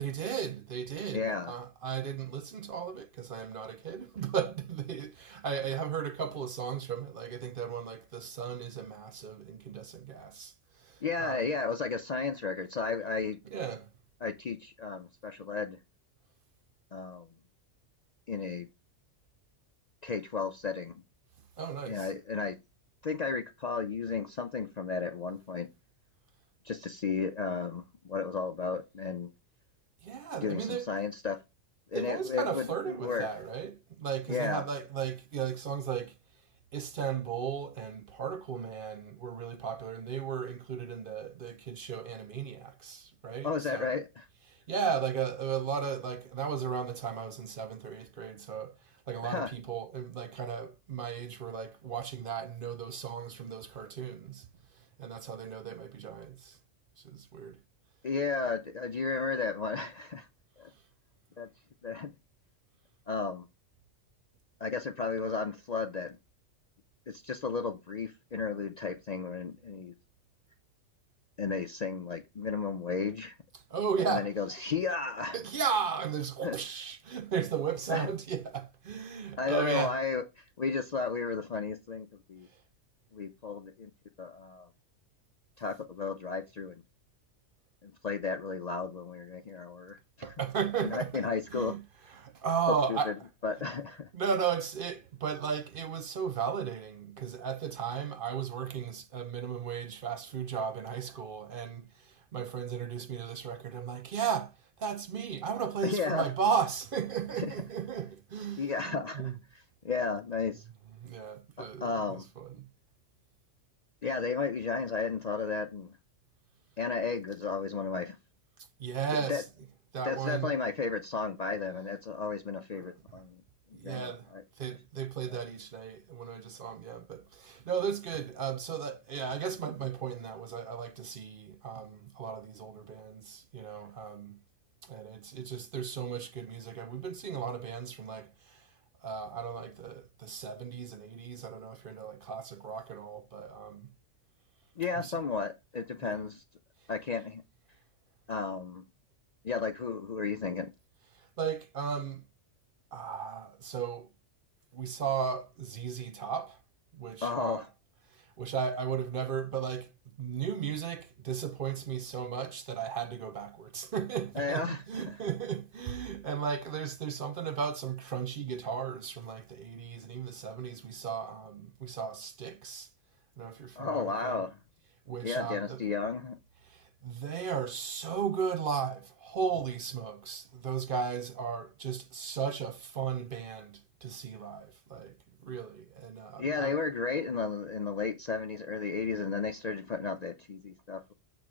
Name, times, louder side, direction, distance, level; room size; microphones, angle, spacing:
voice 1, 0.0-10.5 10.8-11.4 13.5-13.9 21.6-22.1 30.0-30.9 31.9-36.1 36.7-43.9 44.5-48.8 49.1-54.5 55.0-56.6 57.0-57.6 73.7-74.3 75.3-80.0 90.2-91.8 92.1-93.1 94.1-109.4 111.0-112.7 118.8-119.4 119.9-120.5 123.7-124.3 124.6-134.4 134.8-138.7 139.0-143.9 144.9-145.2 146.0-146.1 151.2-152.2 152.9-154.1 154.7-156.6 156.9-157.6 158.1-159.9 160.2-172.9 173.4-174.4 175.1-175.8 176.7-185.2 185.4-186.8, right 7 dB, 55° right, 0.7 m, -35 dB
voice 2, 1.1-1.5 11.0-13.4 14.2-15.8 16.9-17.3 18.3-18.7 20.0-21.0 21.9-22.6 23.0-25.7 26.6-29.3 30.4-31.4 31.9-33.3 34.3-34.6 43.4-44.3 49.2-49.5 58.0-60.3 60.6-60.7 61.4-61.5 61.8-62.1 63.1-63.4 64.6-66.2 67.1-69.9 71.4-73.4 74.1-75.4 76.4-76.6 77.9-78.1 79.4-82.5 83.1-83.9 84.2-84.7 85.6-86.7 87.8-90.3 90.8-91.7 92.7-93.1 93.4-94.1 105.8-106.3 107.4-107.5 108.6-110.7 111.6-112.2 114.0-116.0 116.8-118.2 119.1-119.4 120.0-123.4 123.7-124.4 125.3-125.4 144.8-146.4 146.9-147.4 148.3-148.8 149.4-150.7 157.2-157.7 164.4-165.1 173.8-174.6 175.2-176.4 186.4-191.1, left 5 dB, 50° left, 0.5 m, -33 dB
7.3 x 3.0 x 6.1 m
omnidirectional pair, 1.3 m